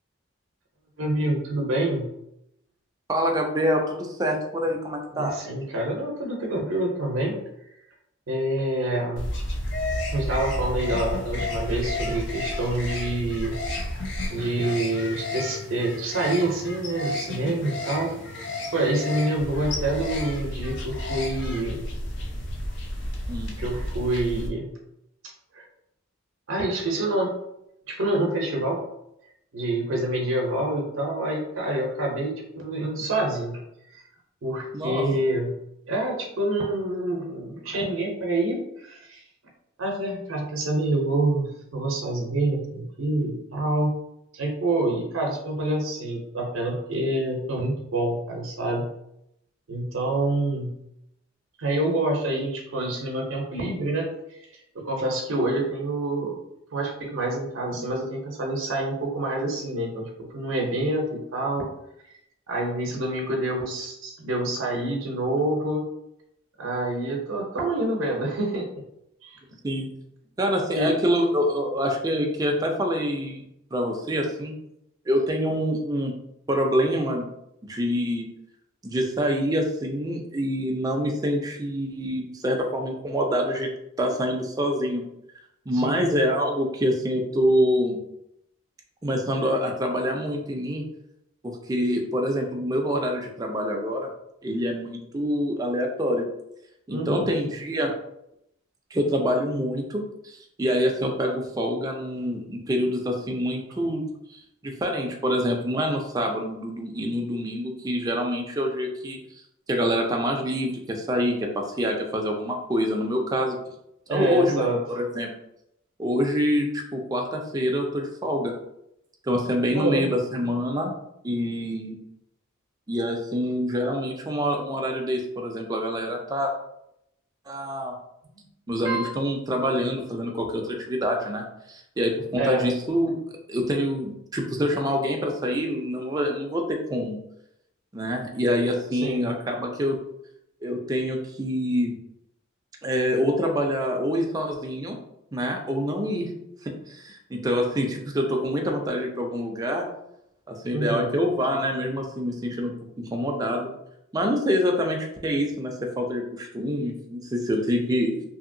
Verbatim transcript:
Meu amigo, tudo bem? Fala, Gabriel, tudo certo por aí? Como é que E tá? sim, cara, não, tudo tranquilo também. É, a gente estava falando aí da, da última vez sobre questão de, de, de, de sair assim, né, do cinema e tal. Pô, aí você me lembrou até do dia que eu fui, que eu fui... Ah, esqueci o nome. Tipo, num, num festival de coisa medieval e tal. Aí, cara, eu acabei, tipo, indo sozinho. Nossa, Porque, é, tipo, não, não tinha ninguém pra ir. Aí eu falei, cara, quer saber? Eu vou, eu vou sozinho, tranquilo e tal. Aí, pô, e cara, super valeu assim a pena porque foi muito bom, cara, sabe? Então, aí eu gosto, aí, tipo, isso no meu tempo livre, né? Eu confesso que hoje eu tenho, eu acho que eu fico mais em casa, assim, mas eu tenho pensado em sair um pouco mais assim, né? Então, tipo, num evento e tal. Aí nesse domingo eu devo, devo sair de novo. Aí eu tô, tô indo vendo. sim. Cara, assim, é aquilo, eu, eu acho que, que até falei pra você, assim, eu tenho um, um problema de, de sair assim e não me sentir, de certa forma, incomodado de estar saindo sozinho. Mas Sim. é algo que, assim, eu tô começando a, a trabalhar muito em mim, porque, por exemplo, o meu horário de trabalho agora, ele é muito aleatório. Então Uhum. tem dia que eu trabalho muito, e aí assim eu pego folga num, em períodos assim muito diferentes. Por exemplo, não é no sábado no do- e no domingo, que geralmente é o dia que, que a galera tá mais livre, quer sair, quer passear, quer fazer alguma coisa. No meu caso, é É, hoje mesmo, exato. por exemplo. Hoje, tipo, quarta-feira eu tô de folga. Então, assim, é bem no meio Pô, da semana e, e assim, geralmente um, hor- um horário desse, por exemplo, a galera tá, tá- meus amigos estão trabalhando, fazendo qualquer outra atividade, né? E aí, por conta é, disso, eu tenho, tipo, se eu chamar alguém para sair, não vou, não vou ter como, né? E aí, assim, sim. acaba que eu, eu tenho que é, ou trabalhar, ou ir sozinho, né? Ou não ir. Então, assim, tipo, se eu tô com muita vontade de ir pra algum lugar, assim, o ideal é que Uhum. eu vá, né? Mesmo assim, me sentindo um pouco incomodado. Mas não sei exatamente o que é isso, né? Se é falta de costume, não sei se eu tenho que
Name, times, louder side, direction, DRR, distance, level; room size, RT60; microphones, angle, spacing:
voice 1, 1.0-2.1 5.1-7.4 8.3-9.3 10.1-13.6 14.3-21.9 23.6-24.8 25.5-25.6 26.5-27.4 27.9-28.8 29.5-33.6 33.9-34.0 34.4-35.6 35.9-39.2 39.8-43.9 44.3-48.9 49.7-50.8 51.6-54.1 54.7-56.4 56.7-61.7 62.5-65.9 66.6-68.7 69.2-69.4 70.7-70.9 85.7-86.0 96.9-97.3 114.1-114.8 119.7-120.2 128.3-128.4 128.8-129.1 132.4-132.7 139.0-139.3 150.7-151.1, right 1 dB, 80° right, 0 dB, 0.6 m, -27 dB
voice 2, 3.1-5.3 23.3-23.5 34.7-35.0 69.6-69.9 70.4-73.4 73.7-74.5 75.1-76.1 76.5-77.3 77.7-78.3 78.8-83.7 84.0-85.0 85.7-88.0 89.0-90.8 91.4-94.1 94.4-96.2 96.9-97.9 98.9-104.0 104.3-109.2 109.7-113.6 114.1-115.3 116.0-118.5 119.3-120.9 121.2-122.0 122.9-126.5 127.5-127.9 128.7-133.2 133.5-137.2 137.9-140.0 140.6-142.0 142.8-145.0 145.3-146.3 146.6-149.9 150.5-153.7 154.1-158.1, equal, 20° right, 1 dB, 0.4 m, -26 dB
sound 1, 9.2-24.5, left 1 dB, 60° left, 0.5 m, -31 dB
2.8 x 2.7 x 2.6 m, 0.79 s
head